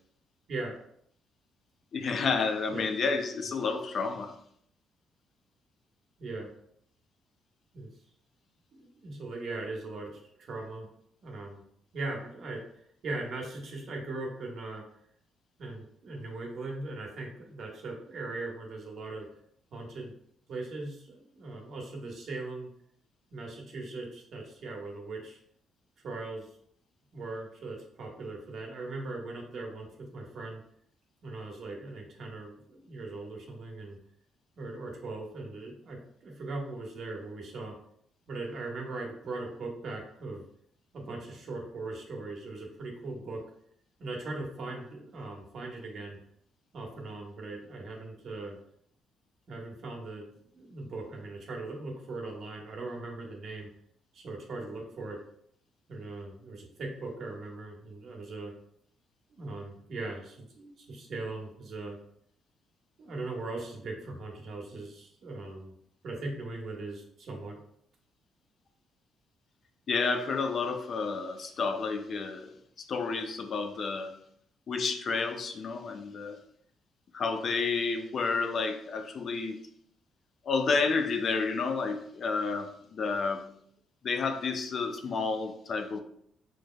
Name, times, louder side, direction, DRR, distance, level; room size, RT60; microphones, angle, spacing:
voice 1, 1.9-4.3 69.9-72.5 72.8-74.1 74.7-76.4 77.1-79.6 80.4-83.4 84.0-86.0, left 4 dB, 55° left, 6 dB, 0.6 m, -30 dB
voice 2, 6.2-6.5 7.7-8.0 8.7-10.9 11.2-11.6 11.9-14.8 15.6-19.3 19.7-20.1 20.5-22.7 23.3-25.4 26.0-26.5 27.1-30.6 31.2-34.0 34.6-37.8 38.3-40.4 40.9-43.4 44.0-46.2 46.7-48.6 49.5-53.7 54.1-55.2 55.9-58.5 59.3-62.0 63.0-65.7 66.0-67.6, right 2 dB, 65° right, 0 dB, 1.3 m, -39 dB
4.6 x 4.5 x 2.4 m, 0.67 s
cardioid pair, 90°, 0 cm